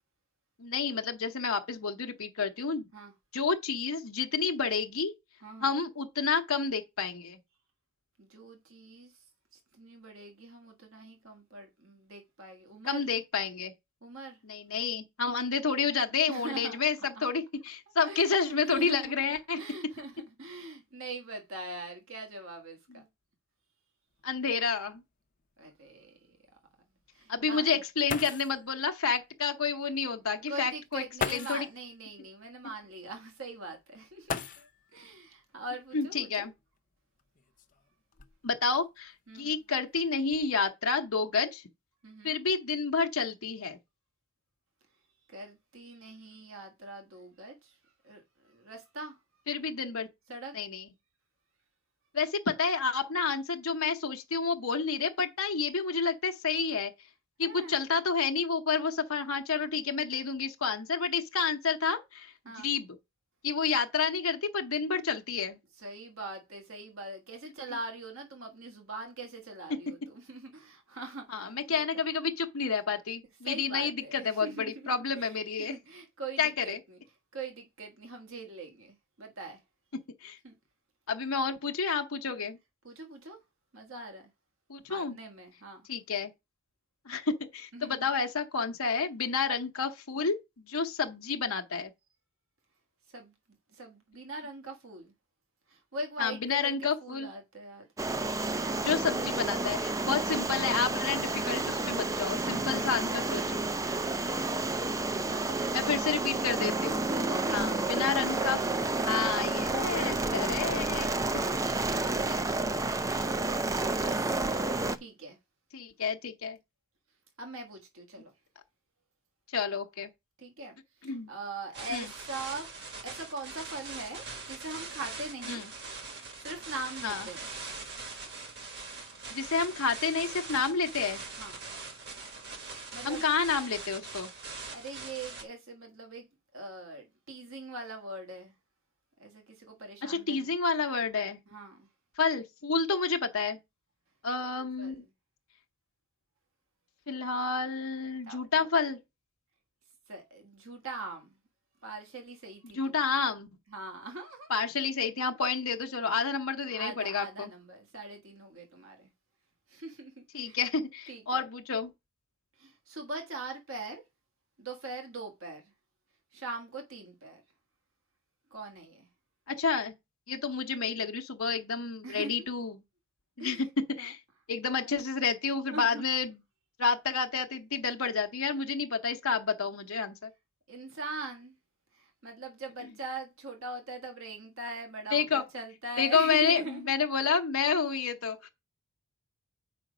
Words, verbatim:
नहीं मतलब जैसे मैं वापस बोलती हूँ, रिपीट करती हूँ। हाँ। जो चीज जितनी बढ़ेगी हाँ। हम उतना कम देख पाएंगे। जो चीज जितनी बढ़ेगी हम उतना ही कम पर देख पाएंगे। उम्र? कम देख पाएंगे। उम्र? नहीं नहीं, हम अंधे थोड़ी हो जाते हैं ओल्ड एज में, सब थोड़ी सबके चश्मे थोड़ी लग रहे हैं। नहीं पता यार, क्या जवाब है इसका? अंधेरा। अरे अभी हाँ। मुझे एक्सप्लेन करने मत बोलना, फैक्ट का कोई वो नहीं होता कि फैक्ट को एक्सप्लेन थोड़ी। नहीं नहीं नहीं, मैंने मान लिया, सही बात है। और पूछो। ठीक है, बताओ कि करती नहीं यात्रा दो गज, फिर भी दिन भर चलती है। करती नहीं यात्रा दो गज, रास्ता? फिर भी दिन भर। सड़क? नहीं नहीं, वैसे पता है आप ना आंसर जो मैं सोचती हूँ वो बोल नहीं रहे, बट ना ये भी मुझे लगता है सही है कि कुछ चलता तो है नहीं वो पर वो सफर। हाँ चलो ठीक है, मैं ले दूंगी इसको आंसर, बट इसका आंसर था हाँ। जीभ, कि वो यात्रा नहीं करती पर दिन भर चलती है। सही बात है, सही बात है। कैसे चला रही हो ना तुम अपनी जुबान, कैसे चला रही हो तुम। हाँ मैं क्या है ना, कभी कभी चुप नहीं रह पाती, मेरी ना ये दिक्कत है, बहुत बड़ी प्रॉब्लम है मेरी ये। कोई क्या करे, कोई दिक्कत नहीं, हम झेल लेंगे। बताए। अभी मैं और पूछूं या आप पूछोगे? पूछो पूछो, मजा आ रहा है पूछो में। हाँ ठीक है। तो बताओ ऐसा कौन सा है बिना रंग का फूल जो सब्जी बनाता है? सब सब बिना रंग का फूल, वो एक हाँ, बिना रंग का फूल जो सब्जी बनाता है। बहुत सिंपल है, आप ना डिफिकल्ट उसमें मत जाओ, सिंपल सा आंसर सोचो। मैं फिर से रिपीट कर देती हूँ। हाँ बिना रंग का, हाँ ये ठीक है ठीक है ठीक है। अब मैं पूछती हूँ, चलो चलो ओके ठीक है। आ, ऐसा ऐसा कौन सा फल है जिसे हम खाते नहीं, सिर्फ नाम हाँ। लेते हैं? जिसे हम खाते नहीं, सिर्फ नाम लेते हैं। हाँ। मतलब हम कहाँ नाम लेते हैं उसको? अरे ये ऐसे मतलब एक टीजिंग वाला वर्ड है, ऐसे किसी को परेशान। अच्छा टीजिंग वाला वर्ड है। हाँ। फल, फूल तो मुझे पता है। अम, फिलहाल झूठा फल, झूठा आम। पार्शली सही थी। झूठा आम, हाँ पार्शली सही थी। हाँ पॉइंट दे दो, चलो आधा नंबर तो देना ही पड़ेगा आपको। आधा नंबर, साढ़े तीन हो गए तुम्हारे। ठीक है ठीक और पूछो। सुबह चार पैर, दोपहर दो पैर, शाम को तीन पैर, कौन है ये? अच्छा ये तो मुझे मैं ही लग रही हूँ, सुबह एकदम रेडी टू एकदम अच्छे से रहती हूँ, फिर बाद में रात तक आते आते इतनी डल पड़ जाती है। यार मुझे नहीं पता इसका, आप बताओ मुझे आंसर। इंसान, मतलब जब बच्चा छोटा होता है तब रेंगता है, बड़ा होकर चलता है। देखो मैंने मैंने बोला मैं हूँ ये तो।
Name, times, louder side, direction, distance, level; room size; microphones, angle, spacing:
voice 1, 0.6-2.8 3.3-5.1 5.6-7.4 12.9-13.7 14.4-19.6 24.2-25.0 27.3-31.7 35.9-36.5 38.4-41.6 42.2-43.8 49.5-50.1 50.5-50.8 52.1-56.9 57.4-62.9 63.4-65.6 71.3-75.8 76.4-76.8 80.2-80.4 81.1-82.6 84.7-85.2 85.9-86.3 87.1-90.4 90.7-91.9 96.2-97.3 98.8-103.6 105.7-107.0 107.5-111.1 115.7-116.6 119.5-120.1 121.0-121.3 121.9-122.0 125.5-125.6 127.0-127.2 129.3-131.2 133.0-134.3 140.0-141.4 142.2-143.6 144.2-145.0 147.1-149.0 152.7-153.5 154.5-157.5 160.3-161.9 169.5-169.9 170.3-172.8 173.4-174.2 174.5-176.4 176.8-180.3 185.1-185.4 186.0-188.5, left 5 dB, 75° left, 0.9 m, -30 dB
voice 2, 5.4-5.7 8.2-9.2 9.5-13.1 14.0-14.4 16.3-17.2 18.0-19.1 19.6-23.1 25.6-26.4 27.1-27.8 30.5-36.5 39.3-39.6 42.0-42.3 45.3-47.8 48.0-49.2 50.3-50.5 57.4-57.8 62.4-62.7 65.8-71.8 73.4-77.0 77.3-79.6 80.4-80.6 82.8-83.4 83.7-84.2 84.9-85.9 87.7-88.1 93.1-93.3 93.7-95.1 95.7-97.9 98.5-99.2 104.9-106.4 107.1-108.1 110.6-114.5 115.0-115.4 117.4-118.3 120.4-120.8 121.1-122.7 123.0-125.6 126.4-127.4 131.4-131.6 132.9-133.2 134.7-138.5 139.2-140.5 141.5-141.9 144.6-145.0 148.3-148.7 150.1-151.4 151.8-153.0 153.7-154.5 156.0-156.3 156.7-159.1 159.7-160.6 161.1-161.4 162.6-164.0 164.6-165.7 166.3-167.4 168.5-169.1 172.0-172.3 173.4-173.7 174.0-174.1 174.7-175.0 175.7-176.0 180.7-181.6 181.9-186.9 187.2-187.4, right 2 dB, 70° right, 1.6 m, -42 dB
sound 1, 24.2-24.3 24.7-24.8 25.4-25.5 27.7-27.8 28.1-28.6 29.9-30.0 31.1-31.7 34.2-35.0 36.4-36.5 37.2-38.6 39.3-39.7 40.1-40.5, left 6 dB, 35° left, 0.6 m, -37 dB
sound 2, 98.0-115.0, right 2 dB, 15° right, 0.4 m, -30 dB
sound 3, 121.7-135.4, right 4 dB, 50° right, 1.8 m, -42 dB
7.6 x 5.1 x 5.0 m
head